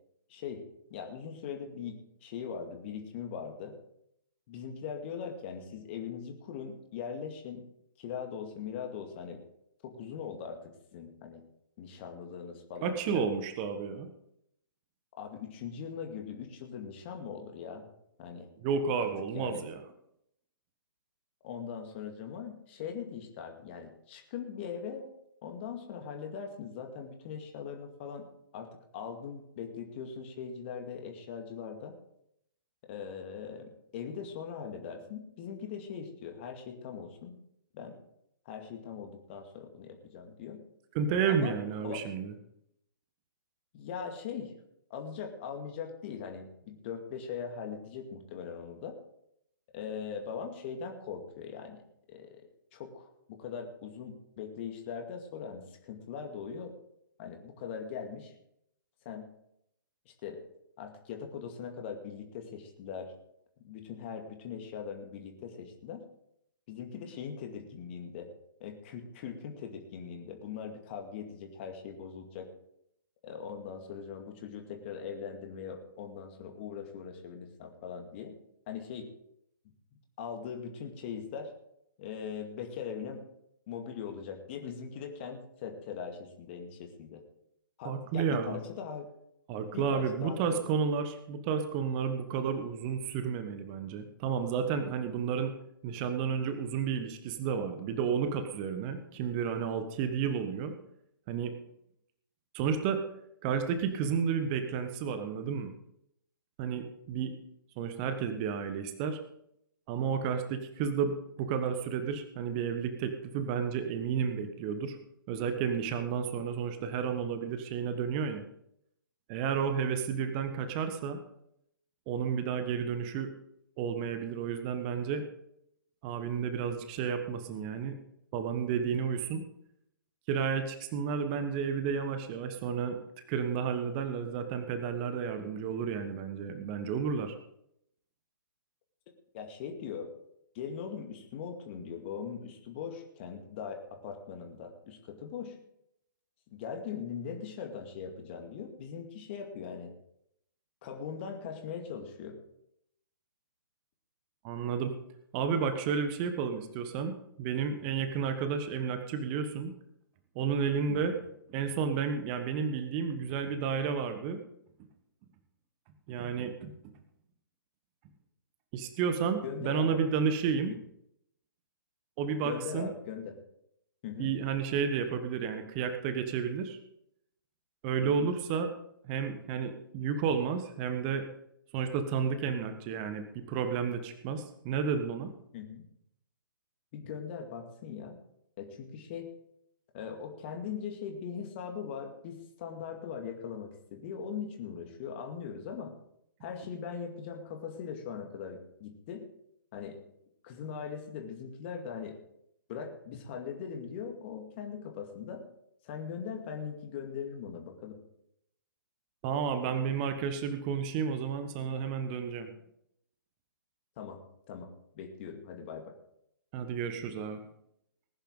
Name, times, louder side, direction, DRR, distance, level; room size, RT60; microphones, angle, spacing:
voice 1, 0.3-0.6 0.9-3.8 4.5-7.6 8.0-9.4 9.8-11.4 11.8-13.3 15.2-17.9 18.2-18.5 19.0-19.1 19.3-19.6 21.4-25.1 25.4-28.3 28.5-32.0 32.9-37.4 37.7-38.0 38.5-40.6 41.3-41.6 41.8-42.0 43.7-44.5 44.9-48.9 49.7-51.8 52.1-52.4 52.7-53.1 53.4-56.7 57.2-58.3 59.0-59.3 60.1-60.4 60.8-63.1 63.6-66.0 66.7-68.3 68.6-72.5 73.2-78.3 78.7-79.1 80.2-81.5 82.0-83.2 83.7-87.2 87.8-89.0 89.7-90.6 139.3-140.1 140.5-145.6 146.5-149.9 150.8-152.4 160.9-161.1 169.4-170.0 172.4-173.4 174.0-174.3 178.0-178.3 185.5-185.8 186.9-188.2 188.6-189.3 189.9-196.0 196.4-199.3 199.7-200.0 200.4-202.2 202.7-205.4 205.8-208.0 214.0-214.2 214.5-214.7 214.9-215.9, left 7 dB, 30° left, 4 dB, 2.3 m, -40 dB
voice 2, 12.8-14.1 18.6-19.8 40.9-42.3 87.8-88.6 89.5-95.5 95.8-100.7 101.3-101.5 102.5-103.0 103.4-105.7 106.6-107.5 107.8-109.2 109.9-115.0 115.3-118.4 119.3-121.2 122.1-123.3 123.8-125.2 126.0-127.9 128.3-129.4 130.3-133.0 133.3-137.4 154.4-155.0 155.3-159.7 160.3-161.1 161.5-164.4 166.1-167.0 168.7-170.7 172.2-172.9 174.2-176.8 177.8-178.7 179.0-181.3 181.7-185.3 209.2-212.5 216.5-217.4, right 6 dB, 25° right, 8 dB, 1.3 m, -31 dB
20.0 x 10.5 x 3.8 m, 0.75 s
figure-of-eight pair, 125°, 12 cm